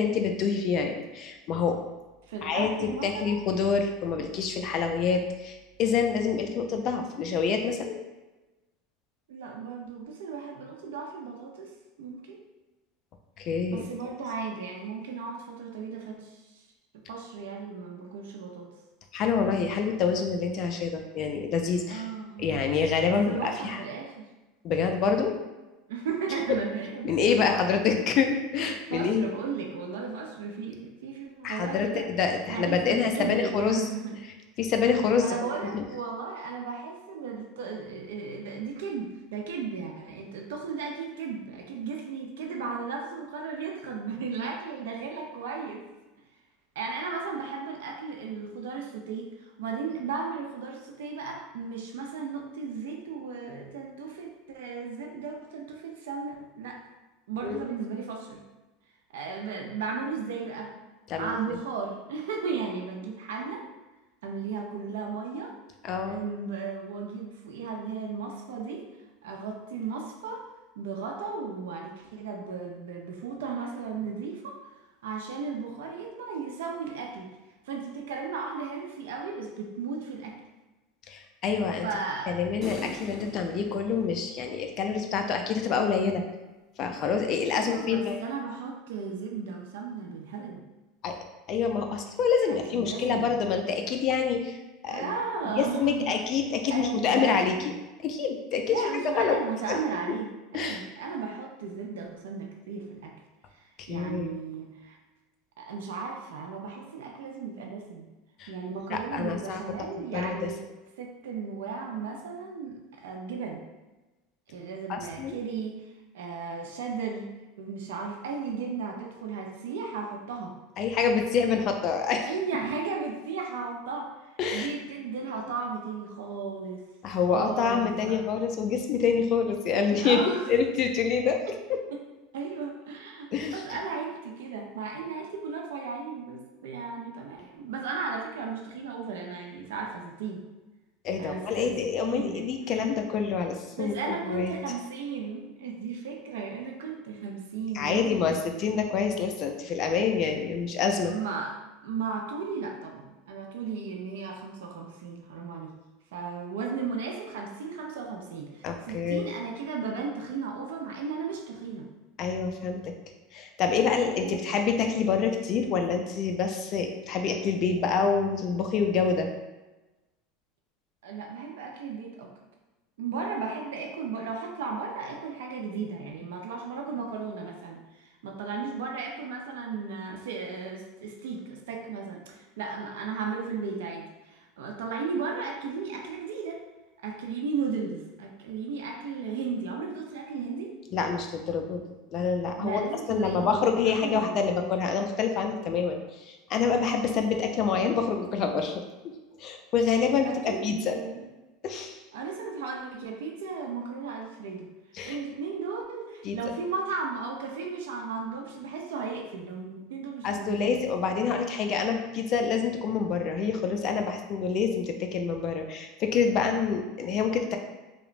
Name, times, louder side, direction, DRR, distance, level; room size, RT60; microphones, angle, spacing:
voice 1, 0.0-1.8 2.4-2.7 3.0-8.0 13.4-13.8 19.1-22.0 22.4-23.8 24.6-25.3 27.0-29.2 31.4-33.8 34.6-35.4 35.7-35.8 57.4-57.6 61.1-61.3 65.8-66.2 81.1-81.9 82.3-86.2 86.8-88.2 91.0-91.2 91.5-94.6 94.8-95.2 95.5-97.8 98.0-99.4 99.7-99.8 100.1-100.2 100.5-100.8 103.9-104.3 108.4-108.5 108.9-109.6 110.1-110.5 114.9-115.4 120.8-122.3 124.4-124.7 127.0-130.2 130.5-131.4 133.3-133.8 141.0-144.5 147.7-151.1 158.6-159.3 162.2-162.9 163.3-169.3 190.9-191.8 192.1-192.8 193.1-198.8 199.4-200.9 201.6-202.0 204.9-205.2 206.2-206.4 210.2-217.6, left 6 dB, 50° left, 5 dB, 0.3 m, -27 dB
voice 2, 2.3-3.4 9.3-12.4 13.7-16.6 16.9-18.7 21.9-22.5 23.1-24.3 25.9-27.4 28.9-32.1 32.5-34.2 35.2-45.9 46.8-56.8 57.3-58.4 59.1-60.7 61.2-63.7 64.2-65.6 66.1-68.9 69.2-70.5 70.8-74.6 75.0-77.3 77.7-80.4 81.8-82.4 87.5-90.6 92.5-93.3 94.9-96.2 96.7-97.5 98.7-103.1 103.9-105.0 105.6-108.1 108.5-110.6 111.0-113.6 114.5-117.3 117.6-120.6 122.3-126.8 127.3-128.2 130.0-130.5 131.9-132.0 132.3-140.5 141.2-141.8 142.0-142.5 143.7-148.8 151.0-155.7 156.1-161.9 164.2-164.6 171.0-172.3 173.0-186.6 187.0-190.8 192.6-194.3 200.2-201.3 202.1-204.7 205.0-210.8, right 5 dB, 90° right, 2 dB, 0.4 m, -35 dB
sound 1, 82.6-85.0, left 1 dB, 5° right, 0.9 m, -42 dB
2.8 x 2.0 x 2.5 m, 1.1 s
supercardioid pair, 110°, 0 cm